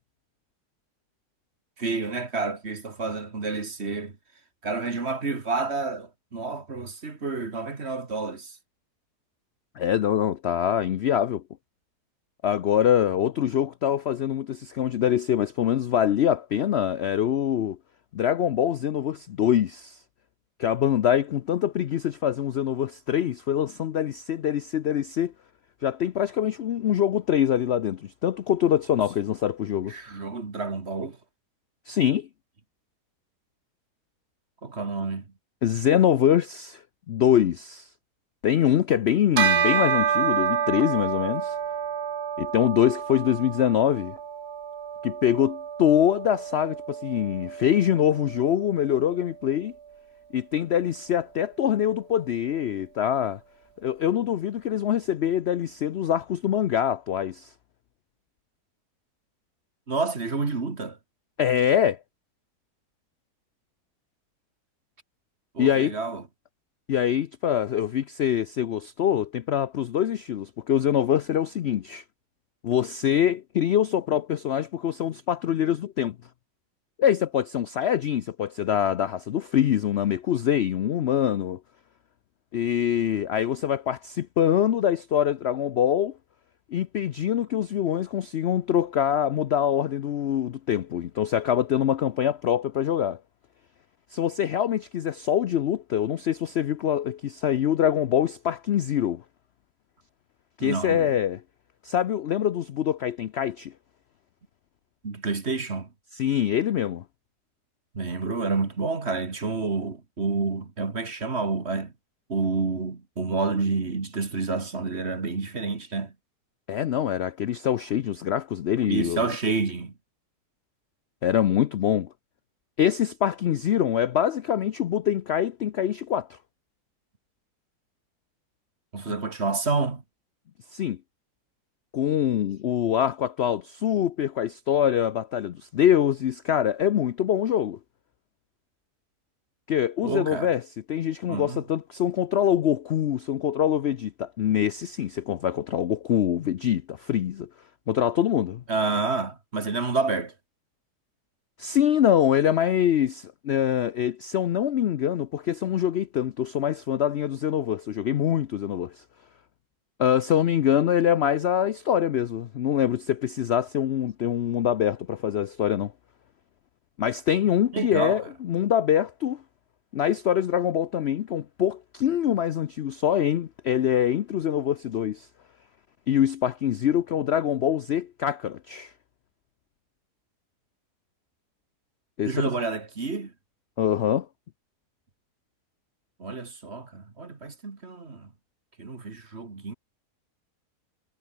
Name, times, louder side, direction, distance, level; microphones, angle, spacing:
voice 1, 1.8-4.2 4.6-8.6 29.9-31.2 34.6-35.3 59.9-61.0 65.5-66.2 100.6-101.1 105.0-105.9 107.9-111.9 112.3-116.1 118.9-119.9 128.9-130.0 140.0-140.5 141.3-141.6 148.7-150.3 167.7-168.2 182.2-183.3 186.2-188.3 188.8-189.7, right 4 dB, 40° right, 2.4 m, -29 dB
voice 2, 9.8-11.4 12.4-17.8 18.1-20.0 20.6-25.3 25.8-30.0 31.9-32.3 35.6-37.9 38.4-41.6 42.4-44.2 45.0-49.7 50.3-53.4 53.8-57.5 61.4-62.0 65.6-65.9 66.9-72.0 72.6-76.2 77.0-81.6 82.5-86.1 86.7-93.2 94.1-99.2 100.6-101.4 101.8-103.7 106.2-107.0 116.7-119.2 121.2-122.1 122.8-126.4 130.7-131.0 131.9-137.8 139.7-140.6 140.9-147.5 147.9-148.6 151.6-159.0 160.0-165.9 167.0-169.4 169.9-175.3 176.1-178.9 182.2-182.4 183.8-184.3, left 10 dB, 65° left, 0.6 m, -24 dB
Bell, 39.4-49.0, right 8 dB, 70° right, 1.9 m, -29 dB
omnidirectional pair, 1.7 m